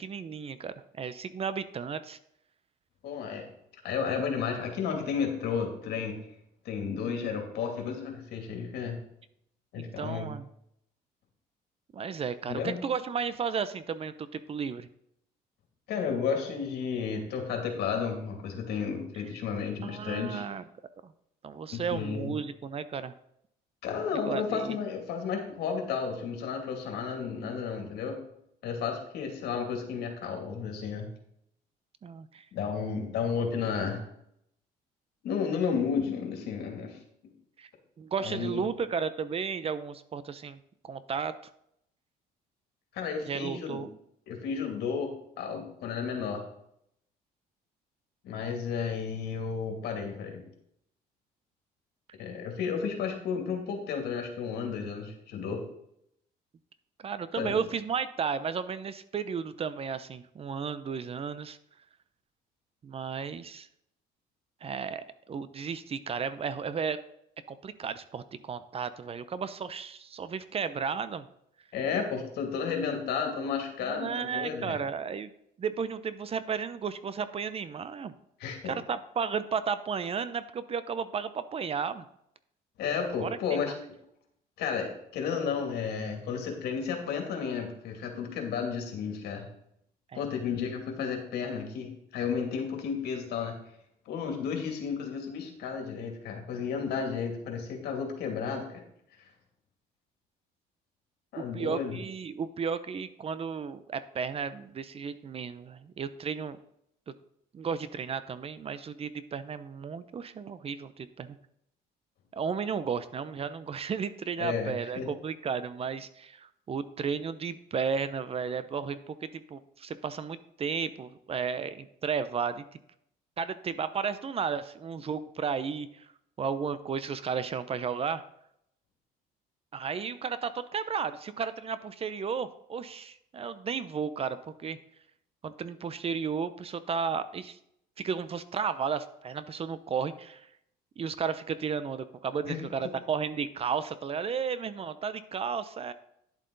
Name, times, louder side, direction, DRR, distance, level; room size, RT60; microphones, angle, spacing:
voice 1, 0.0-2.2 10.0-10.5 11.9-14.9 19.8-20.6 21.0-21.1 21.4-23.1 24.3-24.8 32.0-32.5 37.6-37.7 38.0-40.6 40.8-41.3 43.3-43.9 57.0-61.6 62.8-63.7 64.6-67.0 67.5-71.3 74.0-75.3 75.6-78.1 78.6-82.1 83.2-83.4 90.1-90.2 101.4-106.6 107.5-111.4 112.3-122.6 123.4-126.1 126.4-128.2 129.7-134.8 135.4-137.6 138.0-140.5 141.0-145.9, right 6 dB, 35° right, 14 dB, 0.6 m, -33 dB
voice 2, 3.0-3.5 3.8-6.2 6.6-9.0 9.7-10.3 12.5-12.8 15.9-20.5 21.7-22.3 23.8-28.2 28.6-31.1 32.5-34.0 35.2-37.0 38.2-38.6 42.9-43.8 44.3-45.1 45.4-46.4 48.2-50.4 52.2-55.6 57.4-57.6 71.7-74.8 78.4-78.7 82.8-83.7 84.6-89.5 90.1-93.5 94.1-98.8 101.3-102.0 114.4-115.1 142.4-142.7, left 6 dB, 75° left, 2 dB, 2.6 m, -32 dB
11.0 x 7.6 x 4.0 m, 0.74 s
cardioid pair, 110°, 17 cm